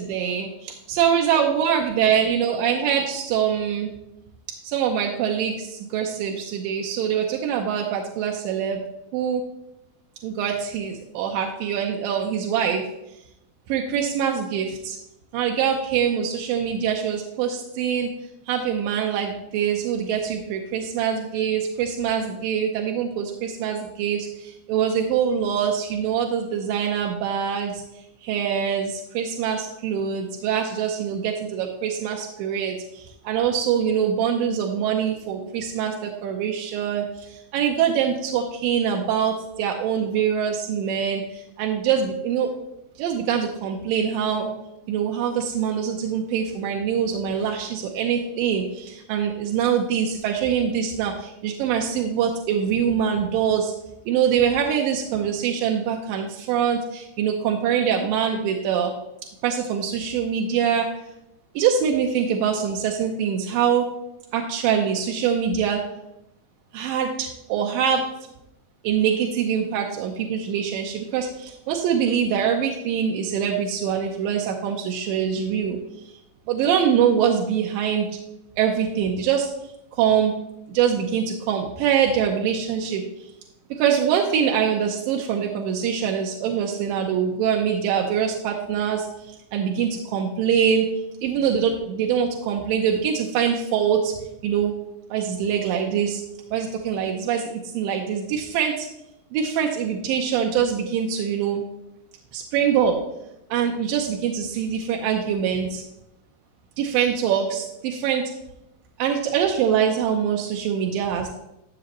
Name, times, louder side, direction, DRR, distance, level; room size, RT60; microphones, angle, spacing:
voice 1, 0.0-3.9 4.6-8.8 9.1-9.4 10.2-12.8 13.7-15.0 15.3-18.1 18.5-27.8 28.2-42.5 43.0-44.5 44.9-53.7 54.1-58.9 59.4-60.9 61.6-63.9 64.3-65.8 66.7-68.0 68.8-75.8 76.5-78.1 78.6-79.5 79.9-80.3 80.7-83.0 83.8-90.9 91.2-94.1 94.4-94.7 95.1-96.2 96.5-98.9 99.3-101.6 102.3-103.0 103.5-105.8 106.8-108.2 109.0-111.3, right 8 dB, 75° right, 1 dB, 2.2 m, -24 dB
12.5 x 6.9 x 3.0 m, 0.87 s
omnidirectional pair, 4.5 m